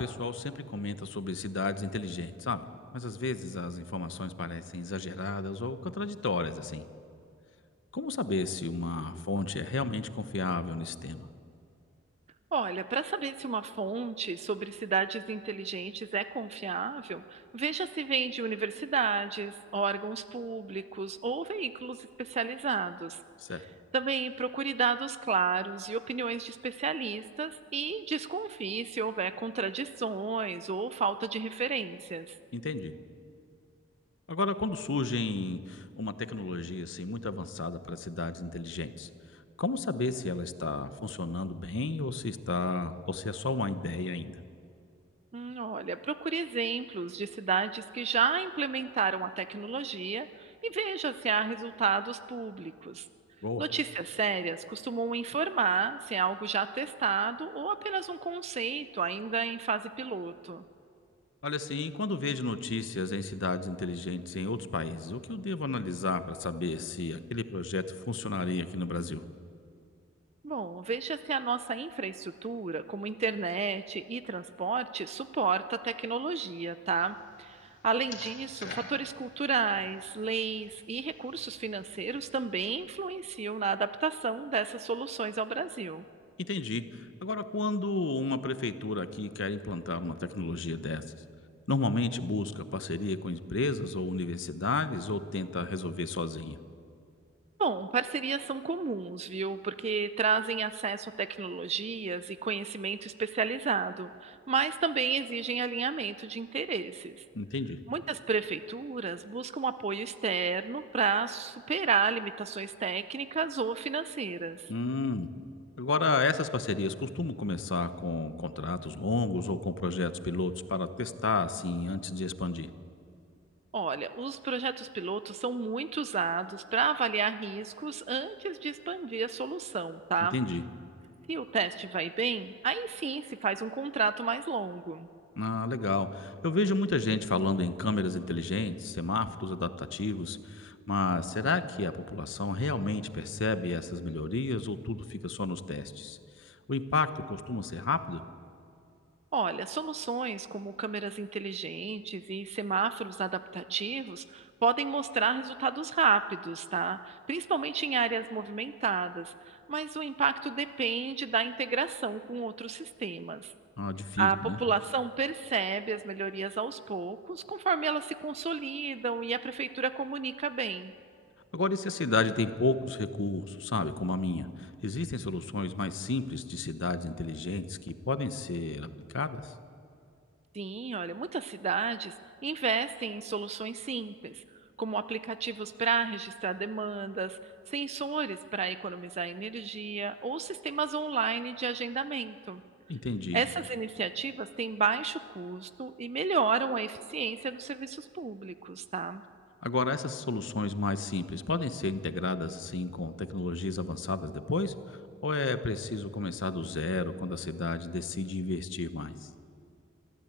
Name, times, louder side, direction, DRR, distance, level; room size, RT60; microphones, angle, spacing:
voice 1, 0.0-2.6 2.9-6.8 7.9-11.2 23.5-23.6 32.5-32.9 34.3-39.1 39.6-44.3 53.4-53.6 61.4-69.2 78.5-78.8 86.4-86.8 87.2-91.0 91.7-96.6 107.3-107.8 114.7-115.3 115.8-122.7 130.3-130.6 135.4-146.2 146.5-148.2 163.8-164.6 171.5-179.5 192.9-193.4 199.6-204.7 205.2-209.2, left 3 dB, 75° left, 13 dB, 0.9 m, -32 dB
voice 2, 12.5-23.2 23.5-32.4 45.3-53.1 53.6-60.6 70.4-86.0 97.6-107.2 107.9-114.7 123.7-130.4 131.3-135.1 149.3-163.5 164.2-170.9 180.5-182.1 182.4-184.4 184.8-187.4 187.7-192.6 193.3-199.2, right 5 dB, 35° right, 14 dB, 0.5 m, -32 dB
sound 1, 76.9-82.7, left 3 dB, 40° left, 3.0 m, -50 dB
24.0 x 14.0 x 8.7 m, 2.4 s
head